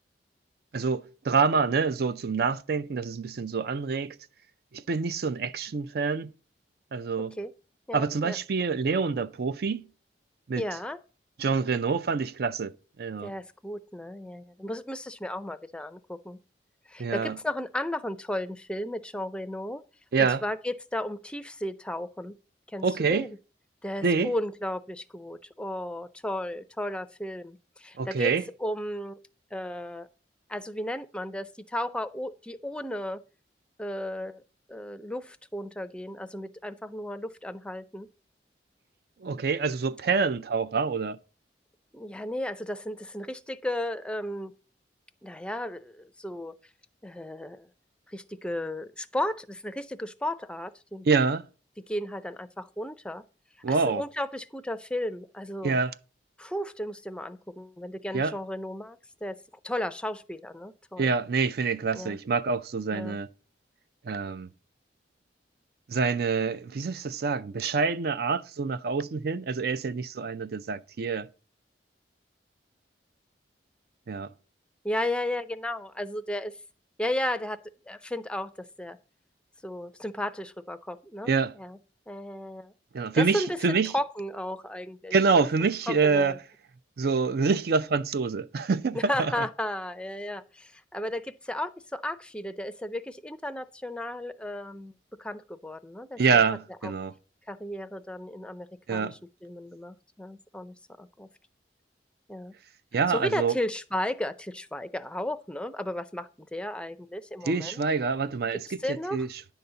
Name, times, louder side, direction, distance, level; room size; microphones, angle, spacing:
voice 1, 0.7-4.2 4.7-6.3 6.9-7.3 7.9-9.8 10.5-10.7 11.4-12.7 13.0-13.3 17.0-17.4 20.1-20.4 22.8-23.3 24.0-24.3 28.0-28.4 39.2-41.2 51.1-51.4 53.6-54.0 55.6-55.9 58.1-58.3 61.0-63.3 64.0-64.5 65.9-71.3 74.1-74.3 81.3-81.5 82.9-83.9 85.1-86.3 87.0-89.3 96.2-97.1 98.9-99.1 102.9-103.5 107.4-109.3, right 4 dB, 60° right, 0.4 m, -26 dB
voice 2, 7.9-8.4 10.6-11.0 13.2-16.4 16.9-19.8 20.2-22.3 22.7-23.4 23.8-28.3 28.6-29.2 29.5-30.1 30.5-33.2 33.8-34.4 34.7-38.1 41.9-44.5 45.2-46.5 47.0-47.7 48.1-51.1 51.9-53.2 53.7-55.8 56.4-59.4 59.6-61.1 61.9-62.2 62.9-63.2 74.8-76.5 77.0-77.6 77.9-78.5 78.8-79.0 79.6-81.8 82.1-82.7 83.1-85.5 85.9-86.4 88.9-96.9 97.5-101.3 102.3-102.6 103.1-107.8 108.5-109.3, left 1 dB, 5° left, 0.5 m, -34 dB
10.0 x 4.0 x 6.8 m
head